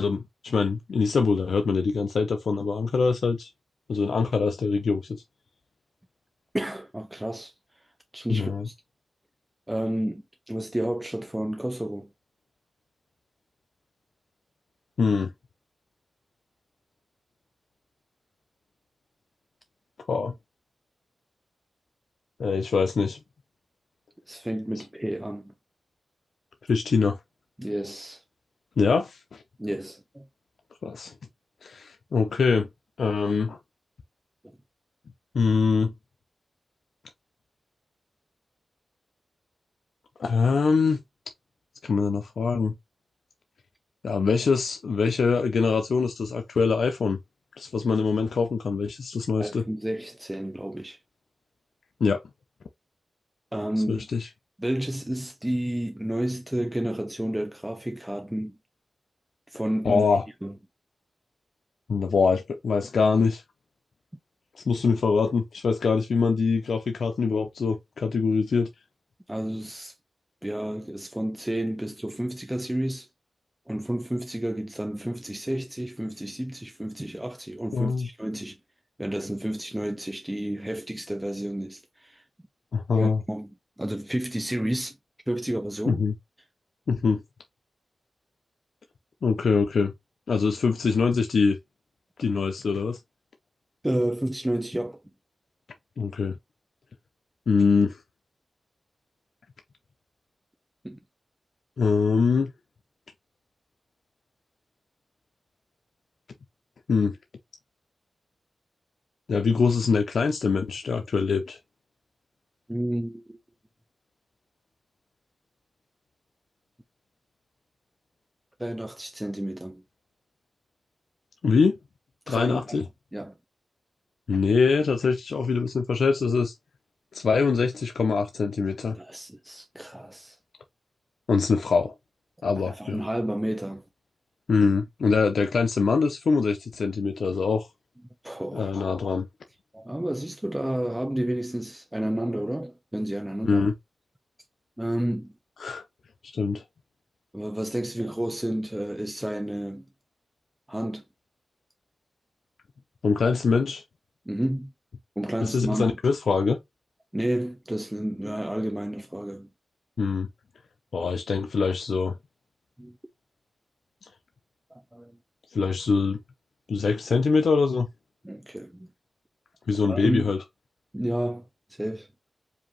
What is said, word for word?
Also, ich meine, in Istanbul, da hört man ja die ganze Zeit davon, aber Ankara ist halt, also in Ankara ist der Regierungssitz. Ach krass. Hab ich nicht Ja. gewusst. Ähm, was ist die Hauptstadt von Kosovo? Hm. Boah. Äh, ich weiß nicht. Es fängt mit P an. Pristina. Yes. Ja? Yes. Krass. Okay. Ähm. Hm. Ähm. Was kann man denn noch fragen? Ja, welches, welche Generation ist das aktuelle iPhone? Das, was man im Moment kaufen kann. Welches ist das neueste? iPhone sechzehn, glaube ich. Ja, ist Ähm, richtig. welches ist die neueste Generation der Grafikkarten von Oh, Nvidia? boah, ich weiß gar nicht. Das musst du mir verraten. Ich weiß gar nicht, wie man die Grafikkarten überhaupt so kategorisiert. Also es ja, ist von zehn bis zur fünfziger Series. Und von fünfziger gibt es dann fünfzig sechzig, fünfzig siebzig, fünfzig achtzig und Oh. fünfzig neunzig. Währenddessen fünfzig neunzig die heftigste Version ist. Ja, Aha. also fünfzig Series, fünfziger Version. Mhm. Mhm. Okay, okay. Also ist fünfzig neunzig die, die neueste, oder was? Äh, fünfzig neunzig, ja. Okay. Hm. Ähm. Hm. Ja, wie groß ist denn der kleinste Mensch, der aktuell lebt? Hm, dreiundachtzig Zentimeter. Wie? dreiundachtzig? Ja. Nee, tatsächlich auch wieder ein bisschen verschätzt. Das ist zweiundsechzig Komma acht Zentimeter. Das ist krass. Und es ist eine Frau. Aber Einfach ein ja. halber Meter. Mhm. Und der, der kleinste Mann ist fünfundsechzig Zentimeter, also auch äh, nah Boah. dran. Aber siehst du, da haben die wenigstens einander, oder? Wenn sie einander haben. Mhm. Ähm, Stimmt. aber was denkst du, wie groß sind, äh, ist seine Hand? Vom kleinsten Mensch? Mhm. Vom Ist das kleinsten jetzt eine Mann? Quizfrage? Nee, das ist eine allgemeine Frage. Hm. Boah, ich denke vielleicht so, vielleicht so sechs Zentimeter oder so. Okay. Wie so ein Baby Ähm, halt. ja, safe.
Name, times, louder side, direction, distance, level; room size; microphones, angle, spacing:
voice 1, 0.0-3.5 3.9-5.0 8.3-8.7 15.0-15.3 20.1-20.3 22.4-23.2 26.7-27.2 28.8-29.4 30.8-31.1 31.6-32.7 33.0-33.6 35.3-35.9 40.2-41.0 41.8-42.7 44.0-47.2 47.6-49.6 52.0-52.2 53.9-54.3 59.8-60.2 61.9-63.4 64.7-68.7 77.7-78.1 82.7-83.2 85.9-86.1 86.9-87.2 89.2-89.9 90.3-91.6 92.2-93.0 96.0-96.3 97.5-98.0 101.8-102.5 106.9-107.2 109.3-111.6 121.4-121.8 122.3-122.8 124.3-126.5 127.1-129.0 131.3-131.9 132.4-133.0 134.5-137.7 138.5-139.3 143.4-143.7 145.6-145.8 146.3-146.6 153.0-153.8 155.4-156.6 160.0-160.3 160.9-162.1 165.5-166.2 166.7-167.9 169.7-170.4, left 5 dB, 90° left, 0.5 m, -24 dB
voice 2, 6.5-7.5 8.1-8.7 9.7-12.1 24.3-25.5 27.6-28.2 29.6-30.2 49.4-51.0 53.5-54.1 54.6-58.6 59.5-60.1 60.4-60.6 69.3-69.9 70.4-73.1 73.7-78.6 79.0-82.2 83.0-83.5 83.8-84.9 85.3-86.0 93.8-95.0 100.8-101.0 112.7-113.4 118.6-119.8 122.3-122.8 123.1-123.3 129.0-130.4 132.6-133.8 138.2-138.7 139.7-143.6 144.8-145.3 147.3-149.8 150.7-151.0 154.3-154.7 155.2-156.0 157.1-159.5 162.8-163.0 164.9-165.2 168.2-168.9 169.9-170.3 170.9-172.1, right 1 dB, 10° right, 0.7 m, -31 dB
5.0 x 2.7 x 3.0 m
cardioid pair, 60°, 0 cm